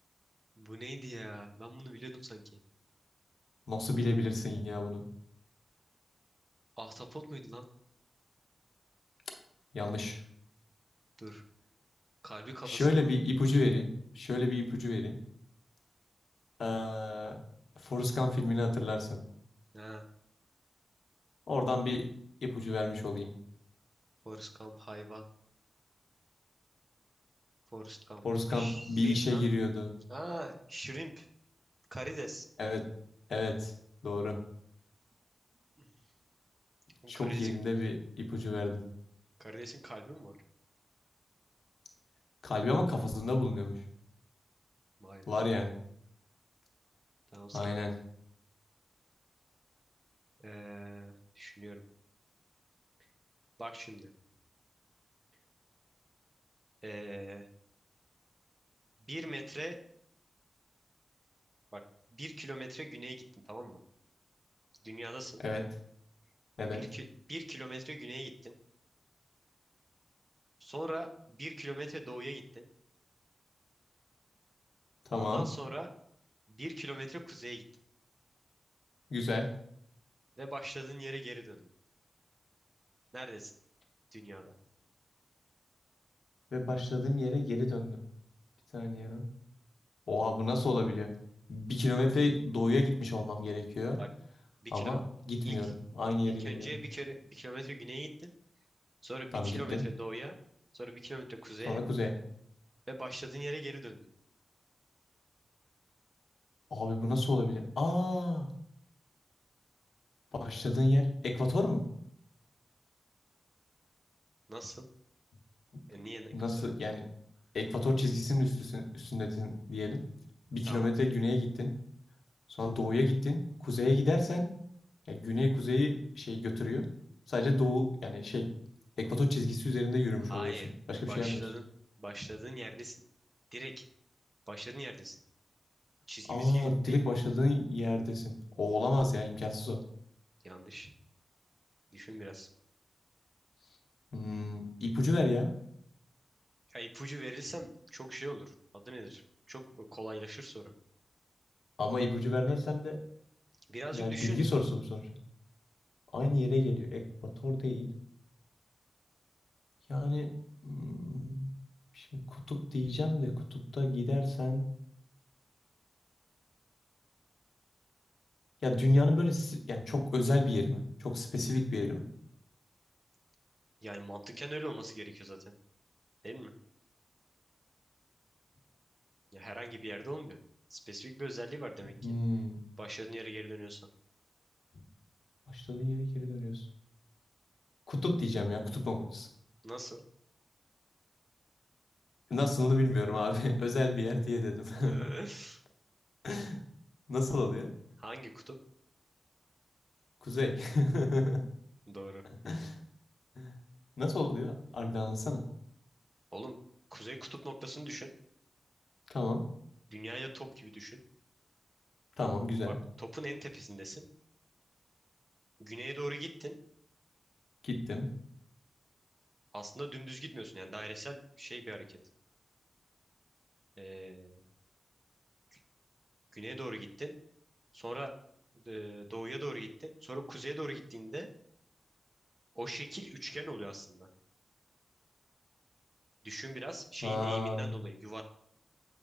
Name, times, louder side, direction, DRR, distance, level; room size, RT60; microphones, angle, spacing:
voice 1, 0.6-2.4 6.8-7.7 11.2-11.4 12.2-13.0 19.7-20.0 24.2-25.2 27.7-28.2 28.5-29.4 30.1-31.3 31.9-32.5 35.8-35.9 37.0-37.5 39.4-40.4 45.0-45.3 47.3-47.8 50.4-51.8 53.6-54.1 56.8-57.5 59.1-59.8 61.7-61.8 62.1-63.8 64.8-65.4 66.7-68.5 70.6-72.7 75.1-75.9 76.5-77.6 80.4-81.7 83.1-83.5 84.1-84.5 94.0-94.1 94.6-95.0 95.4-95.7 96.2-98.3 99.0-100.4 100.7-101.8 102.9-104.1 114.5-114.9 115.9-116.7 120.6-120.9 130.3-130.7 131.1-131.6 132.0-133.0 133.5-133.8 134.5-135.2 136.1-137.0 140.4-140.9 141.9-142.5 146.7-149.2 149.5-150.7 153.7-154.4 173.8-175.4 176.2-176.5 179.3-180.4 180.7-181.9 182.8-183.8 189.6-190.0 194.8-195.6 198.0-198.6 201.9-202.2 206.3-206.6 206.9-208.1 209.9-211.0 212.7-214.1 215.6-216.6 219.5-222.0 223.8-224.4 225.5-225.6 226.3-227.2 227.7-228.1 228.5-231.3 232.5-234.1 236.2-238.2, right 1 dB, 40° right, 4 dB, 1.2 m, -43 dB
voice 2, 3.7-5.0 9.7-10.2 12.6-15.2 16.6-17.4 17.8-19.2 21.5-22.1 22.4-23.3 28.2-29.9 32.6-32.8 33.3-33.7 34.0-34.4 37.1-38.8 42.4-43.8 45.3-45.7 47.5-47.9 65.4-65.6 66.6-66.8 75.0-75.5 79.1-79.5 86.5-88.0 88.7-89.3 90.1-91.1 91.5-94.0 94.7-95.0 95.3-96.7 99.3-99.8 101.7-102.1 106.7-108.5 110.4-111.8 116.3-117.0 117.5-120.0 120.5-121.7 122.6-124.5 125.1-126.9 127.3-128.5 129.0-130.6 130.9-131.4 136.3-139.8 144.1-145.5 151.8-153.0 153.9-155.1 156.1-157.9 159.9-160.3 160.6-161.5 161.9-164.6 168.6-172.0 182.0-182.6 185.5-186.7 187.9-189.3 192.3-195.1 196.2-196.6 197.1-197.7 200.2-201.4 202.4-202.8 203.4-203.5 204.0-205.4 209.1-209.4 212.2-212.7 217.6-218.1 237.0-237.7, left 2 dB, 85° left, 2 dB, 1.0 m, -31 dB
7.9 x 5.3 x 3.8 m, 0.68 s
cardioid pair, 50°, 0 cm